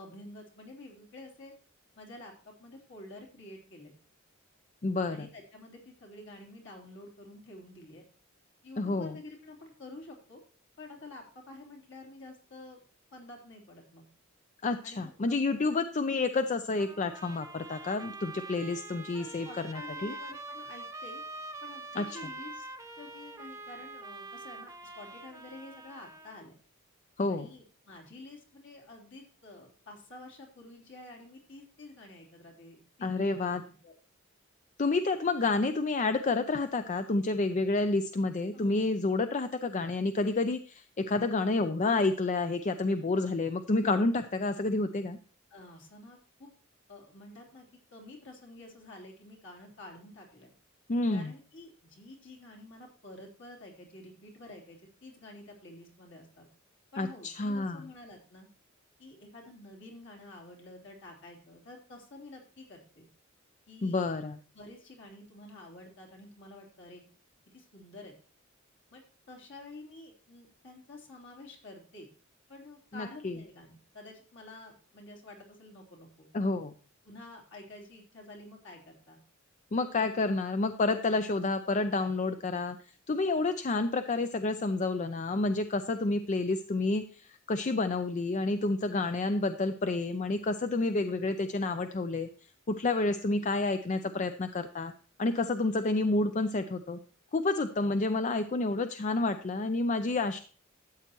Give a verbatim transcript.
अभंगच म्हणजे वेगवेगळे असे माझ्या लॅपटॉपमध्ये फोल्डर क्रिएट केलेत. आणि बरं. त्याच्यामध्ये ती सगळी गाणी मी डाउनलोड करून ठेवून दिली आहेत. YouTubeवर हो. वगैरे पण आपण करू शकतो. पण आता लॅपटॉप आहे म्हटल्यावर मी जास्त फंदात नाही पडत मग. आणि अच्छा. म्हणजे फक्त YouTubeच तुम्ही एकच असं एक प्लॅटफॉर्म वापरता का तुमची प्लेलिस्ट तुमची हां, सेव्ह सोशल करण्यासाठी? मीडियावर पण ऐकते. पण त्याची अच्छा. लिस्ट मी नाही कारण अ, कसं आहे ना Spotify वगैरे हे सगळं आत्ता आलंय. हो. आणि माझी लिस्ट म्हणजे अगदीच अ, पाच सहा वर्षापूर्वीची आहे आणि मी तीच-तीच गाणी ऐकत राहते अरे वाह! सिंगल-सिंगल. तुम्ही त्यात मग गाणे तुम्ही ॲड करत राहता का तुमच्या वेगवेगळ्या लिस्टमध्ये? तुम्ही जोडत राहता का गाणे? आणि कधी-कधी एखादं गाणं एवढं ऐकलं आहे, की आता मी बोर झाले, मग तुम्ही काढून टाकता का? असं कधी होते का? अ, असं ना खूप अ, म्हणतात ना, की कमी प्रसंगी असं झालंय, की मी गाणं काढून टाकलंय. हं. कारण की जी-जी गाणी मला परत-परत ऐकायची, रिपीटवर ऐकायची तीच गाणी त्या प्लेलिस्टमध्ये असतात. पण हो, तुम्ही जसं अच्छा. म्हणालात ना, की एखादं नवीन गाणं आवडलं तर टाकायचं, तर तसं मी नक्की करते. की बरं. बरीचशी गाणी तुम्हाला आवडतात आणि तुम्हाला वाटतं, "अरे, किती सुंदर आहेत." मग तशा वेळी मी अ, त्यांचा समावेश करते. पण अ, काढत नक्की. नाही गाणी. कदाचित मला म्हणजे असं वाटत असेल, "नको, नको." हो. पुन्हा ऐकायची इच्छा झाली, मग काय करता? मग काय मग करणार? मग परत त्याला शोधा, परत डाउनलोड करा. तुम्ही एवढं छान प्रकारे सगळं समजावलं ना, म्हणजे कसं तुम्ही प्लेलिस्ट तुम्ही कशी बनवली आणि तुमचं गाण्यांबद्दल प्रेम आणि कसं तुम्ही वेगवेगळे त्याचे नावं ठेवले. कुठल्या वेळेस तुम्ही काय ऐकण्याचा प्रयत्न करता आणि कसं तुमचा त्यांनी मूड पण सेट होतो. खूपच उत्तम म्हणजे मला ऐकून एवढं छान वाटलं आणि माझी आश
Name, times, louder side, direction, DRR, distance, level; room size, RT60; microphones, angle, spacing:
voice 1, 0.0-1.5 1.9-3.9 5.1-8.0 8.6-10.4 10.8-12.8 13.1-14.0 14.8-15.8 19.2-21.2 21.6-22.7 23.0-26.6 27.3-33.4 33.7-33.9 38.5-38.9 45.5-46.5 46.9-47.7 47.9-50.5 51.1-56.5 56.9-58.5 59.0-63.1 63.7-64.0 64.5-67.0 67.5-68.1 68.9-72.1 72.5-76.3 77.0-79.2, left 2 dB, 60° left, 0 dB, 3.3 m, -49 dB
voice 2, 4.8-5.3 8.8-9.2 14.6-20.1 21.9-22.2 27.2-27.5 33.0-33.6 34.8-45.2 50.9-51.3 57.0-57.8 63.8-64.4 72.9-73.4 76.3-76.7 79.7-82.8 83.1-92.3 92.7-94.9 95.2-97.0 97.3-100.4, left 3 dB, 35° left, 10 dB, 0.5 m, -29 dB
Trumpet, 16.8-26.5, right 2 dB, 15° right, 0.8 m, -44 dB
13.0 x 8.1 x 3.0 m, 0.41 s
head